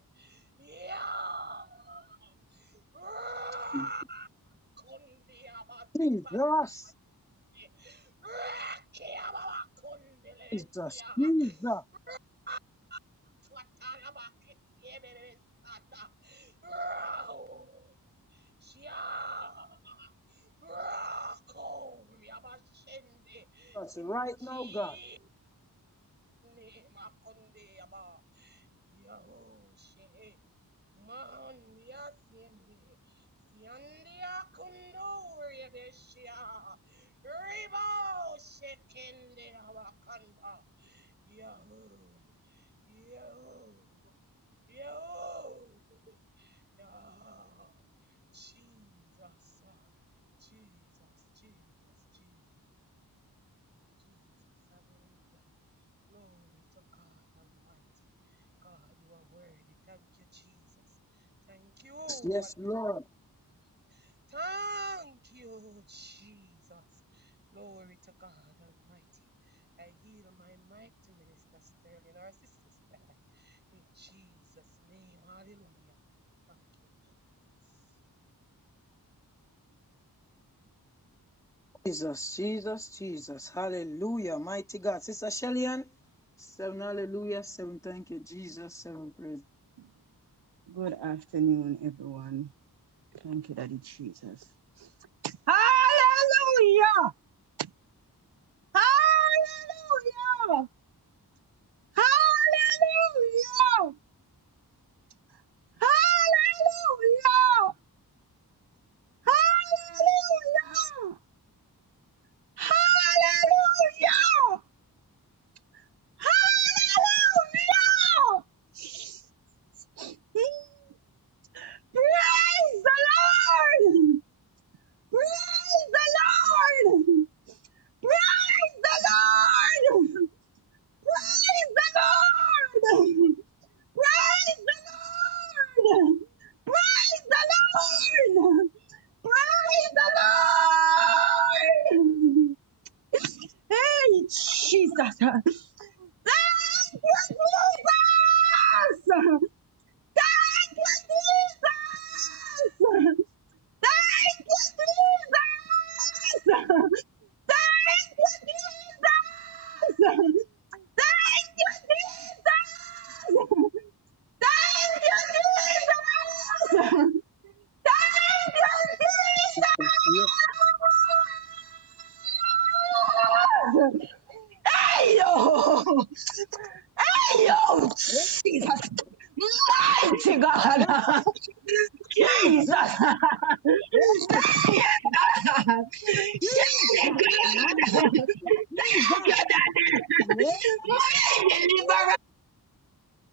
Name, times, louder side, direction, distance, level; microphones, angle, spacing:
voice 1, 0.0-2.3 2.9-4.3 4.8-5.9 6.3-6.4 7.6-10.6 10.9-11.3 12.1-12.2 12.5-12.6 12.9-13.0 13.5-14.3 14.8-15.4 15.6-17.9 18.6-20.1 20.6-24.2 24.5-25.2 26.4-28.5 28.9-30.4 31.0-32.9 33.5-36.8 37.2-40.6 41.3-42.2 42.9-43.9 44.7-45.8 46.1-46.2 46.8-47.7 48.3-48.9 49.2-49.3 49.6-49.8 50.5-50.7 51.4-51.5 52.2-52.3 54.7-55.1 56.1-56.5 57.0-57.1 57.4-57.7 58.6-59.6 59.9-60.0 60.3-60.6 61.5-62.5 64.3-66.8 67.5-69.0 69.8-71.4 71.8-72.3 73.7-74.3 74.8-75.9, right 2 dB, 25° right, 5.6 m, -43 dB
voice 2, 5.9-6.9 10.5-11.8 23.7-25.0 62.1-63.0 81.8-85.9 86.4-89.4 169.8-170.3 177.5-177.6 178.1-178.3 178.6-178.7 180.1-180.4 180.8-181.0 182.1-182.9 183.9-184.4 186.4-188.1 188.4-189.3 190.2-190.9 191.8-192.2, equal, 10° left, 2.6 m, -33 dB
voice 3, 90.8-92.5 93.2-94.4 95.2-97.1 98.7-100.7 102.0-103.9 105.8-107.7 109.3-111.1 112.6-114.6 116.2-118.4 118.8-119.2 120.0-120.7 121.5-124.2 125.1-127.3 128.0-130.3 131.1-133.4 134.0-136.2 136.7-138.7 139.2-142.5 143.1-145.9 146.3-149.5 150.2-153.2 153.8-157.0 157.5-160.4 161.0-163.8 164.4-167.2 167.8-179.0 179.4-181.2 181.7-190.3 190.6-192.2, right 10 dB, 85° right, 0.6 m, -23 dB
cardioid pair, 50°, 39 cm